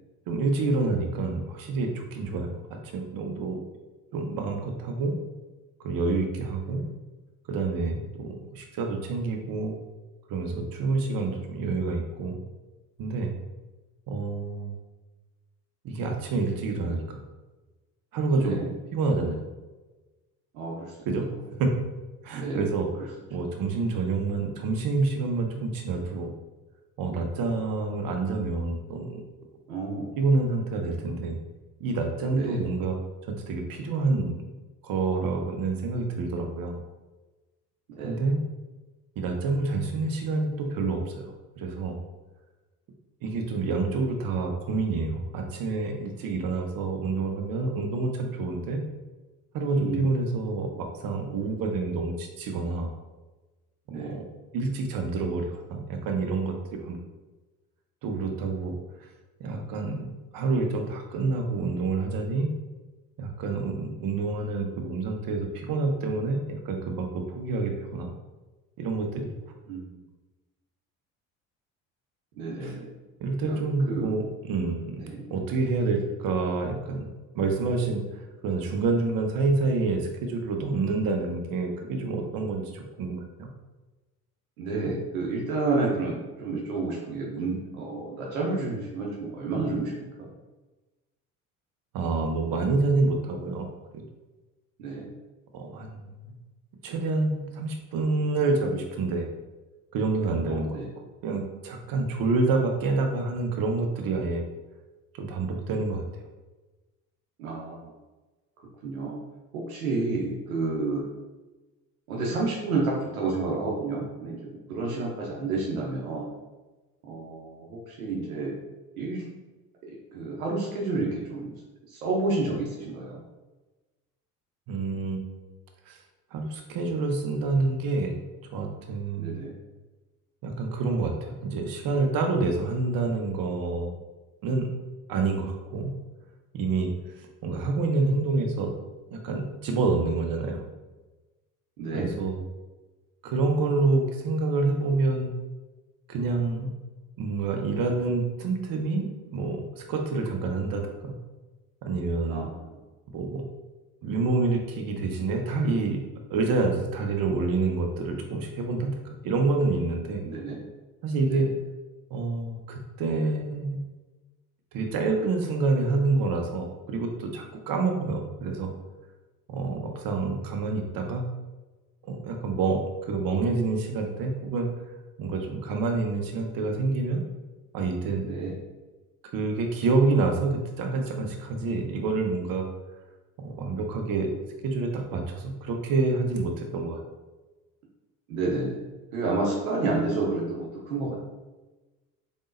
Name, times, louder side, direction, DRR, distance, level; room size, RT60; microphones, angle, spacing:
voice 1, 0.3-3.6 4.1-5.2 5.8-6.9 7.5-9.7 10.3-12.4 13.0-13.3 14.1-14.8 15.8-17.2 18.1-18.6 18.9-19.4 21.1-21.2 21.6-21.7 22.2-26.3 27.0-29.2 30.2-31.4 31.8-34.4 34.8-36.8 38.0-38.4 39.2-42.0 43.2-48.8 49.5-52.9 53.9-54.2 54.5-57.0 58.0-59.1 59.4-62.5 63.2-68.1 68.8-69.3 72.6-72.8 73.2-83.5 91.9-93.7 95.5-96.1 96.8-99.3 99.9-100.8 101.2-104.4 105.1-106.2 124.7-125.3 125.9-126.0 126.3-128.1 128.5-129.4 130.4-133.9 134.4-134.7 135.1-135.9 136.5-138.7 139.1-140.6 141.9-142.4 143.2-145.3 146.1-146.7 147.2-151.2 151.8-152.5 153.1-153.5 154.0-156.0 156.3-160.2 161.0-161.5 162.1-163.9 164.7-168.7 169.5-171.3 172.0-174.7 175.2-177.2 177.7-178.3 179.2-182.7 183.4-184.3 184.6-187.0, right 3 dB, 55° right, 3 dB, 0.9 m, -28 dB
voice 2, 18.3-18.7 20.5-20.9 22.3-22.7 29.7-30.1 32.3-32.6 37.9-38.2 49.7-50.0 53.9-54.2 69.7-69.9 72.4-72.9 73.4-73.5 73.9-74.1 75.0-75.3 84.6-90.3 94.8-95.1 100.5-100.9 107.4-107.8 108.8-109.2 109.5-111.0 112.1-116.3 117.1-118.5 119.0-119.2 120.1-121.5 121.9-123.2 129.2-129.6 141.8-142.1 152.3-152.6 160.2-160.6 161.3-161.4 178.2-178.5 188.3-188.8 189.1-191.2, right 3 dB, 90° right, -3 dB, 0.8 m, -30 dB
4.0 x 3.6 x 2.6 m, 1.2 s
hypercardioid pair, 65°, 41 cm